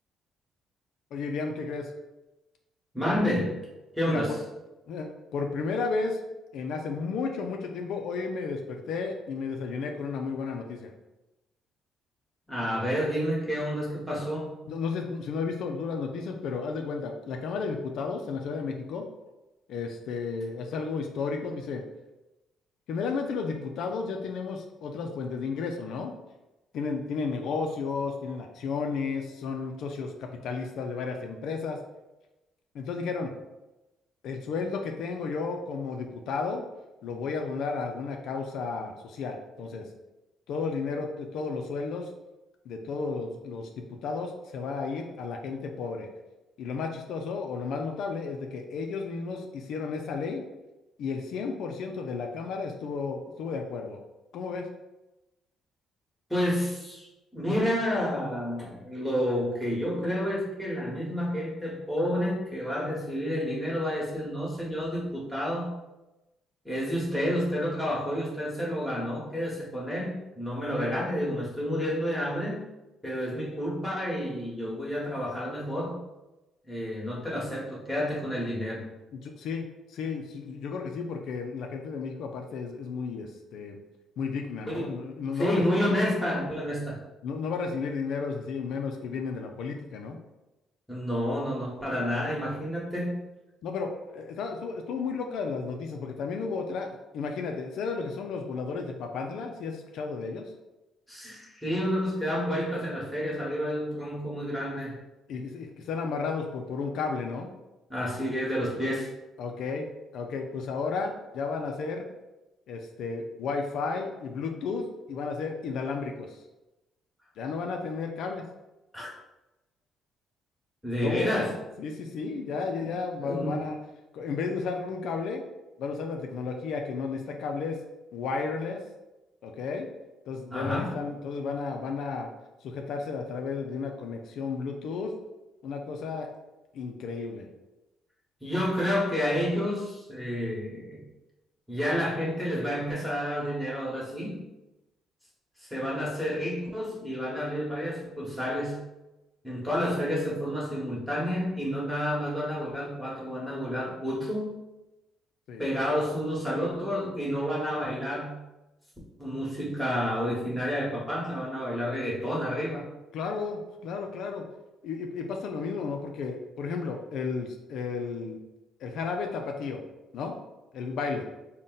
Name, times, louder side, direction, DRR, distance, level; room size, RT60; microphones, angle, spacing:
voice 1, 1.1-1.9 4.1-4.4 4.9-6.2 6.5-10.9 14.7-19.1 19.7-21.8 22.9-26.1 26.7-31.8 32.7-33.3 34.2-36.6 37.0-39.9 40.5-42.1 42.7-46.1 46.6-50.4 51.0-54.0 54.3-54.7 79.1-83.8 84.2-85.6 87.2-90.2 93.6-100.5 105.3-107.5 109.4-112.1 112.7-116.4 117.4-118.4 121.0-121.4 121.8-123.8 124.1-125.4 125.8-127.8 128.1-128.8 129.4-129.9 130.3-132.3 132.6-135.1 135.6-136.3 136.7-137.5 155.5-155.6 163.1-164.4 164.8-168.4 168.8-169.8 170.1-170.3 170.7-171.2, left 4 dB, 70° left, 3 dB, 0.4 m, -33 dB
voice 2, 2.9-3.6 4.0-4.3 12.5-14.6 56.3-65.7 66.6-72.6 73.0-76.0 76.7-78.8 84.7-85.0 85.3-87.0 90.9-93.2 101.1-105.0 105.3-105.4 107.9-109.1 118.9-119.1 120.8-121.5 123.2-123.7 130.5-130.9 138.4-141.0 141.7-144.4 145.6-148.8 149.4-154.5 155.6-158.4 159.2-162.9, equal, ahead, -5 dB, 1.3 m, -30 dB
3.8 x 2.2 x 3.9 m, 1.0 s
cardioid pair, 105°, 0 cm